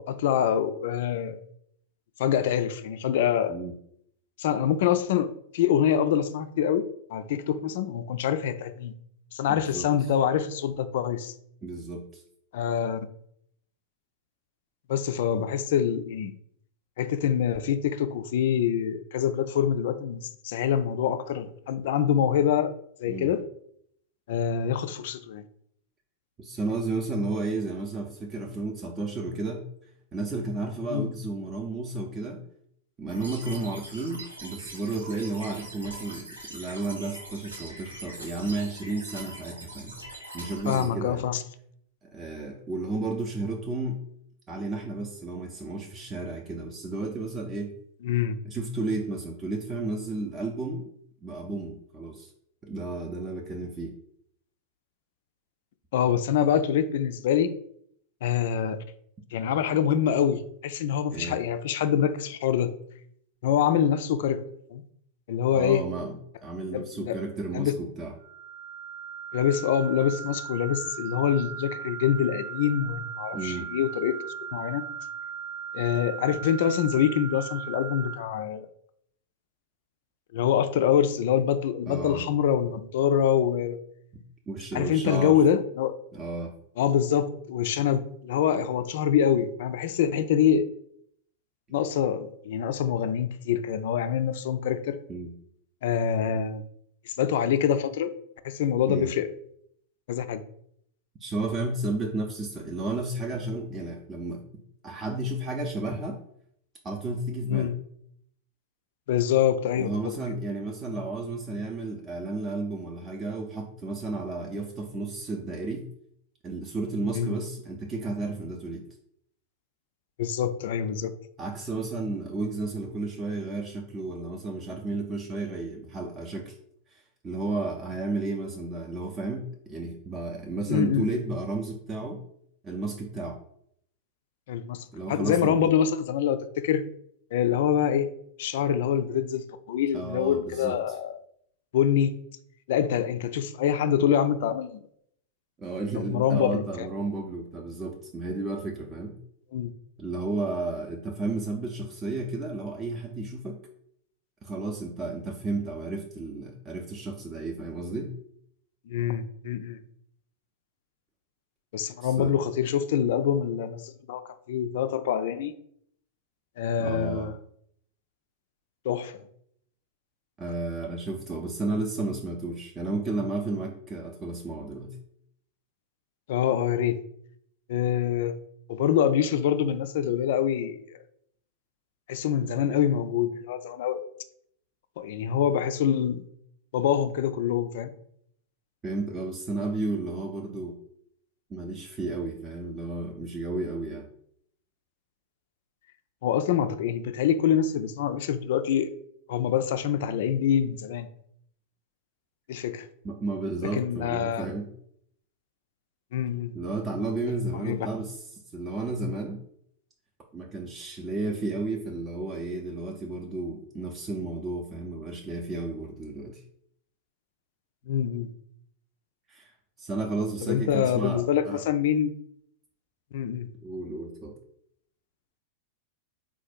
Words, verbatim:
اطلع آه، فجاه اتعرف، يعني فجاه مثلا انا ممكن اصلا في اغنيه افضل اسمعها كتير قوي على التيك توك مثلا وما كنتش عارف هي بتاعت مين، بس انا عارف الساوند ده بالظبط. وعارف الصوت ده كويس. بالظبط. آه بس فبحس ال... يعني حته ان في تيك توك وفي كذا بلاتفورم دلوقتي مسهله الموضوع اكتر، حد عنده موهبه زي مم. كده آه ياخد فرصته يعني. بس انا قصدي مثلا ان هو ايه، زي مثلا افتكر ألفين وتسعتاشر وكده، الناس اللي كانت عارفه بقى مم. ويجز ومروان موسى وكده، مع ان هم كانوا معروفين، بس برضه تلاقي اللي هو عارفهم مثلا العيال عندها ستاشر سبعتاشر، طب يا عم عشرين سنه ساعتها، فاهم؟ مش اكبر من فاهمك اه كده. فاهم. آه واللي هو برضه شهرتهم علينا احنا بس، لو ما يتسمعوش في الشارع كده. بس دلوقتي مثلا ايه، مم. شوف توليت مثلا، توليت فاهم نزل ألبوم بقى بوم خلاص، ده ده اللي انا بتكلم فيه. اه بس انا بقى توليت بالنسبه لي آه يعني عمل حاجه مهمه قوي، بحس ان هو مفيش حد، ايه. يعني مفيش حد مركز في الحوار ده، ان هو عامل لنفسه كاركتر، فاهم؟ اللي هو اه، ايه، ما عامل لاب- نفسه لاب- كاركتر لابس ماسك وبتاع. لابس اه لابس ماسك ولابس اللي هو الجاكيت الجلد القديم ومعرفش امم. ايه وطريقه تصوير معينه. آه عارف انت مثلا ذا ويكند مثلا في الالبوم بتاع اللي هو افتر اورز، اللي هو البدله البدله اه، الحمراء والنضاره، وعارف والش- انت والشعر. الجو ده اللي هو- اه. اه بالظبط، والشنب اللي هو هو اتشهر بيه قوي. فانا بحس الحته دي ناقصه، يعني ناقصه مغنيين كتير كده ان هو يعملوا نفسهم كاركتر امم. آه يثبتوا عليه كده فتره. بحس الموضوع ده امم. بيفرق كذا حد. مش هو فاهم تثبت نفس الس... اللي هو نفس حاجة، عشان يعني لما حد يشوف حاجة شبهها على طول انت تيجي في باله. مم. بالظبط اللي ايوه هو بالظبط مثلا، كده. يعني مثلا لو عاوز مثلا يعمل اعلان لألبوم ولا حاجة، وحط مثلا على يافطة في نص الدائري ال- صورة الماسك مم. بس، انت كيك هتعرف ان ده توليد. بالظبط ايوه بالظبط. عكس مثلا ويجز مثلا اللي كل شوية يغير شكله، ولا مثلا مش عارف مين اللي كل شوية يغير حلقة شكل، اللي هو هيعمل ايه مثلا، ده اللي هو فاهم يعني بقى مثلا مم. توليت بقى الرمز بتاعه الماسك بتاعه. الماسك اللي هو حتى زي خلاص مروان انت. بابلو مثلا زمان لو تفتكر، آه، اللي هو بقى ايه الشعر اللي هو البريدز الطويل اه الملون كده بالظبط. بني. لا انت انت تشوف اي حد تقول له يا عم انت عامل اه ال- ال- مروان اه بابلو، بتاع فاهم؟ مروان بابلو بتاع بالظبط، ما هي دي بقى الفكرة فاهم. مم. اللي هو انت فاهم مثبت شخصية كده، اللي هو اي حد يشوفك خلاص انت انت فهمت او عرفت ال... عرفت الشخص ده ايه، فاهم قصدي؟ مم. مم. بس مروان بس بابلو خطير. شفت الالبوم اللي نزله اللي هو كان فيه ثلاث اربع اغاني اه. آه، تحفه. آه، انا شفته بس انا لسه ما سمعتوش، يعني ممكن لما اقفل معاك ادخل اسمعه دلوقتي. اه اه يا ريت. آه وبرضه ابي يوسف برضه من الناس اللي قليله قوي، بحسه من زمان قوي موجود، اللي هو زمان قوي، يعني هو بحسه ال- باباهم كده كلهم، فاهم؟ فهمت اه، بس انا ابيو اللي هو برضو ماليش فيه قوي، فاهم اللي هو مش جوي قوي يعني. هو اصلا ما اعتقد، يعني بيتهيألي كل الناس اللي بيسمعوا يوسف دلوقتي هم بس عشان متعلقين بيه من زمان، دي الفكره. ما ما بالظبط، لكن ما اللي هو آه فاهم، مم، اللي هو اتعلقوا بيه من لكن ما زمان وبتاع، يبقى بس اللي هو انا زمان ما كانش ليا فيه قوي، في اللي هو ايه دلوقتي برضو نفس الموضوع فاهم، ما بقاش ليا فيه قوي برضو دلوقتي. مم. بس انا خلاص طب انت بساكك بالنسبه هسمع لك مثلا آه. مين؟ مم. قول قول اتفضل.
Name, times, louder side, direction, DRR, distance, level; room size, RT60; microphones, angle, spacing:
voice 1, 0.0-1.4 2.2-3.6 4.4-6.8 7.1-9.0 9.3-11.3 12.5-13.0 14.9-16.3 17.0-22.7 23.0-23.4 24.3-25.4 30.9-31.1 40.7-41.4 48.0-48.4 55.9-57.5 58.2-58.8 59.3-62.7 63.4-64.4 64.7-64.8 65.3-65.8 66.7-67.2 67.5-67.7 69.3-74.8 75.7-78.7 80.3-83.8 84.7-85.9 86.8-90.7 91.7-95.0 95.8-96.6 97.1-98.1 98.4-99.3 100.1-100.4 107.5-107.8 109.1-110.1 117.1-117.4 120.2-121.1 130.7-131.2 134.5-136.8 137.3-138.1 138.4-141.1 141.7-142.1 142.7-144.8 145.9-146.9 149.5-149.7 158.9-159.8 161.7-164.2 164.5-165.5 166.6-167.4 168.9-169.1 176.3-177.0 177.7-178.3 178.7-180.8 182.1-184.0 185.0-186.2 186.7-187.9 196.2-198.9 199.3-201.1 202.5-202.8 203.8-204.5 206.1-206.5 207.6-207.9 217.9-218.3 220.4-222.1 223.1-223.5, left 9 dB, 55° left, 11 dB, 0.3 m, -25 dB
voice 2, 9.5-9.9 11.6-12.2 23.1-23.3 26.4-29.6 30.1-32.4 33.0-40.0 40.3-41.2 42.0-44.0 44.5-47.7 48.4-50.8 51.2-52.3 52.6-53.9 61.1-61.4 65.5-68.1 73.3-73.7 81.9-82.2 84.5-85.4 86.1-86.5 95.1-95.3 98.9-99.1 101.2-104.4 104.8-106.2 106.8-107.7 109.8-115.9 116.4-118.8 121.4-126.6 126.9-132.2 132.6-133.4 134.9-135.7 139.9-141.0 145.6-149.2 150.0-153.6 154.4-158.1 162.0-162.3 166.8-167.3 170.4-175.0 188.8-190.7 191.5-194.1 203.0-204.7 206.5-209.4 210.3-216.4 219.3-219.5 219.8-221.6 223.6-224.3, right 2 dB, 25° right, 0 dB, 0.5 m, -32 dB
sound 1, 33.1-40.9, right 2 dB, 80° right, 1.1 m, -43 dB
sound 2, 68.2-78.2, right 7 dB, 50° right, 0.9 m, -38 dB
4.0 x 2.3 x 4.3 m, 0.68 s
figure-of-eight pair, 90°, 0 cm